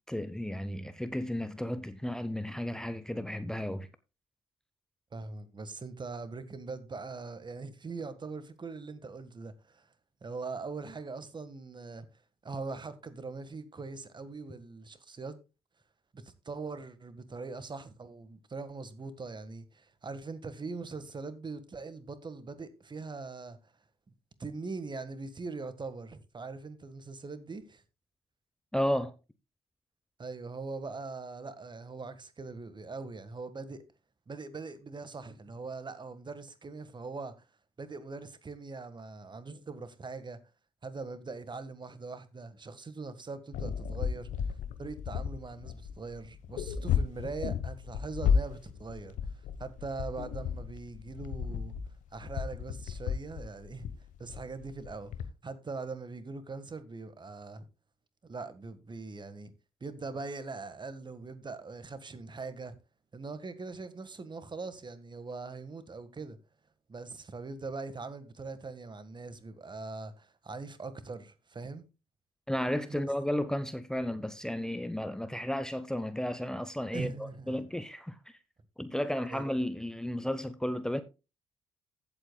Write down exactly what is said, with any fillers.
ت- يعني فكرة انك تقعد تتنقل من حاجة لحاجة كده بحبها اوي. فاهمك. بس انت بريكنج باد بقى يعني في يعتبر في كل اللي انت قلته ده. هو اول حاجة اصلا آه، هو حبكة درامية فيه كويس قوي، والشخصيات بتتطور بطريقة صح او بطريقة مظبوطة يعني. عارف انت في مسلسلات بتلاقي البطل بادئ فيها تنين يعني بيطير يعتبر، فعارف انت المسلسلات دي. اه. ايوه هو بقى لا يعني هو عكس كده بي- بي- قوي يعني. هو بادئ بادئ بادئ بداية صح، اللي هو لا هو مدرس كيمياء، فهو بادئ مدرس كيمياء ما عندوش خبرة في حاجة. هذا ما يبدأ يتعلم واحدة واحدة، شخصيته نفسها بتبدأ تتغير، طريقة تعامله مع الناس بتتغير، بصته في المراية هتلاحظها ان هي بتتغير. حتى بعد ما بيجيله، احرق لك بس شوية يعني بس الحاجات دي في الاول. حتى بعد ما بيجيله كانسر بيبقى لا بي بي- يعني بيبدأ بقى يقلق أقل، وبيبدأ ما يخافش من حاجة، إن هو كده كده شايف نفسه إن هو خلاص يعني هو هيموت أو كده. بس فبيبدأ بقى يتعامل بطريقة تانية مع الناس، بيبقى عنيف أكتر، فاهم. انا عرفت ان هو بس جاله كانسر فعلا، بس يعني ما, ما تحرقش اكتر من كده عشان انا اصلا ايه قلت لك ايه. قلت لك انا محمل أيوة. المسلسل كله. طب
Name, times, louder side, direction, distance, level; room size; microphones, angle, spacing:
voice 1, 0.1-3.9 28.7-29.1 72.5-78.4 78.8-81.0, left 1 dB, 5° left, 0.9 m, -33 dB
voice 2, 5.1-9.9 10.2-12.1 12.4-15.4 16.1-23.7 24.4-27.8 30.2-33.8 34.3-37.5 37.8-40.4 40.8-51.8 52.1-53.9 54.2-55.1 55.4-57.6 58.2-59.5 59.8-62.8 63.1-66.4 66.9-71.8 72.9-73.0 76.9-77.6 79.3-79.5, right 4 dB, 35° right, 1.6 m, -41 dB
sound 1, 43.5-55.2, left 7 dB, 65° left, 1.2 m, -33 dB
15.5 x 8.0 x 2.3 m
hypercardioid pair, 45°, 14 cm